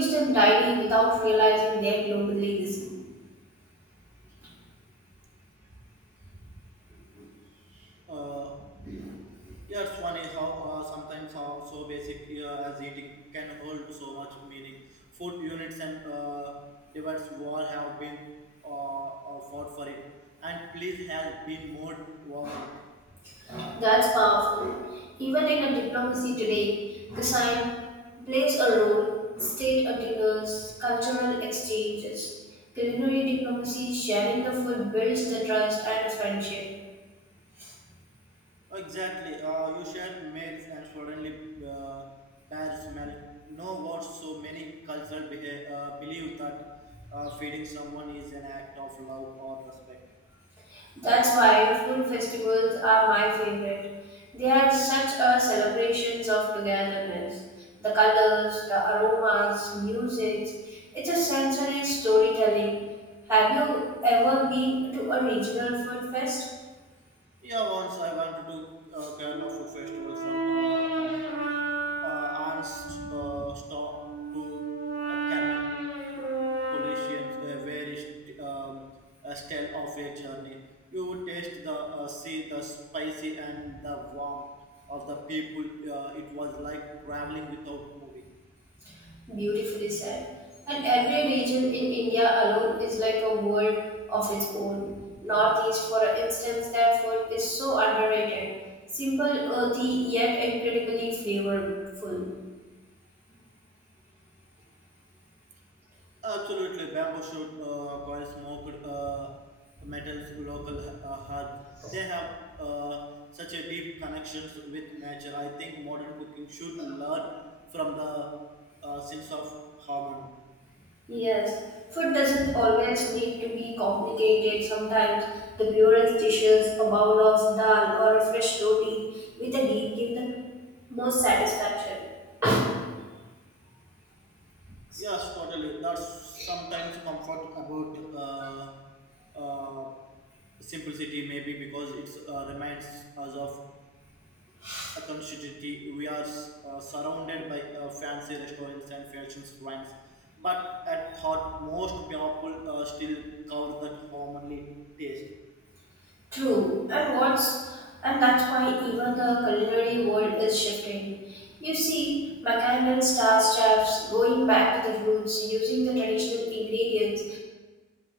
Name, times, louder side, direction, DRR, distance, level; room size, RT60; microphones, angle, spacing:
voice 1, 0.0-3.0 7.1-7.2 8.8-9.1 22.4-22.6 23.2-27.7 28.3-32.3 32.7-36.7 37.6-37.7 50.7-53.8 54.3-57.4 57.8-62.8 63.3-66.4 89.3-90.2 90.7-93.8 94.1-94.9 95.2-98.5 98.9-101.7 102.0-102.3 111.8-111.9 121.1-121.6 121.9-130.3 130.9-132.0 132.4-132.8 134.9-135.0 136.4-136.5 144.6-144.9 156.3-167.4, equal, 15° right, -9 dB, 2.1 m, -25 dB
voice 2, 7.7-8.7 9.7-14.8 15.2-16.7 16.9-18.2 18.6-20.1 20.4-22.7 38.7-42.2 42.5-46.7 47.1-50.0 67.4-71.3 72.0-74.8 75.1-75.8 76.7-78.9 79.2-84.5 84.9-88.3 106.2-109.5 109.8-111.6 111.9-117.4 117.7-118.4 118.8-120.3 122.4-122.5 135.0-138.9 139.3-140.0 140.6-143.7 144.9-149.9 150.4-155.3, right 1 dB, 40° right, 1 dB, 1.0 m, -36 dB
Brass instrument, 69.3-73.3 73.8-77.9, right 3 dB, 85° right, 2.0 m, -32 dB
12.5 x 5.5 x 2.6 m, 1.3 s
head